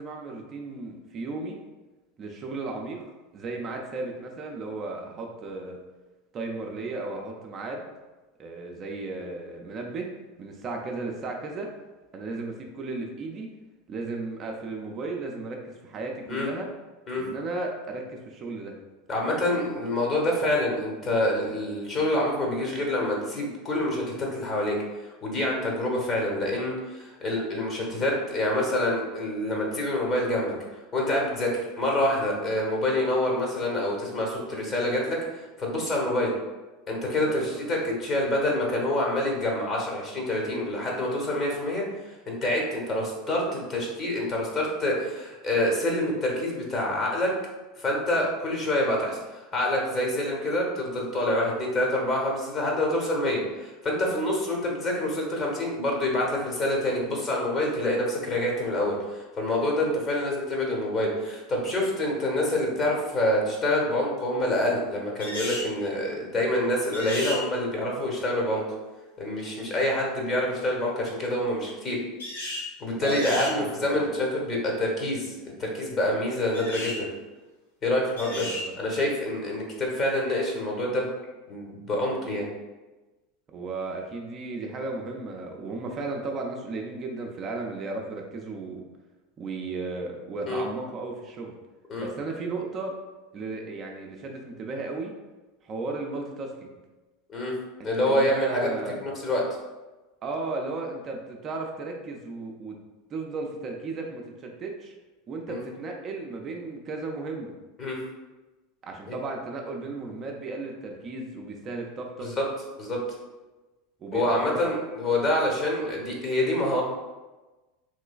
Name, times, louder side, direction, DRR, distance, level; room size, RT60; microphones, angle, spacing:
voice 1, 0.0-1.6 2.2-5.8 6.3-7.9 8.4-10.1 10.4-11.7 12.1-13.5 13.9-16.7 17.2-18.7 37.2-37.6 73.0-74.1 78.3-78.7 83.5-88.8 89.4-91.5 92.0-92.9 93.3-95.1 95.6-96.7 98.0-99.0 100.2-102.8 103.1-104.9 105.3-107.5 108.8-112.3 114.0-114.6, right 3 dB, 40° right, 1 dB, 0.4 m, -35 dB
voice 2, 19.1-24.7 25.2-30.5 30.9-35.2 35.6-36.3 36.9-41.8 42.3-47.3 47.8-68.6 69.2-72.0 72.8-77.1 77.8-78.5 78.8-81.1 81.5-82.5 90.5-90.6 91.9-92.1 97.3-97.5 97.8-98.7 99.0-99.4 105.5-105.6 107.8-108.0 109.1-109.2 112.2-112.4 112.8-113.0 114.1-116.8, left 1 dB, 35° left, -1 dB, 1.0 m, -27 dB
sound 1, 65.2-65.7 66.9-67.4 72.2-72.7 73.1-73.5 76.5-77.0 78.2-78.7, left 1 dB, 90° left, 0.9 m, -34 dB
3.1 x 3.0 x 2.3 m, 1.2 s
hypercardioid pair, 80°, 0 cm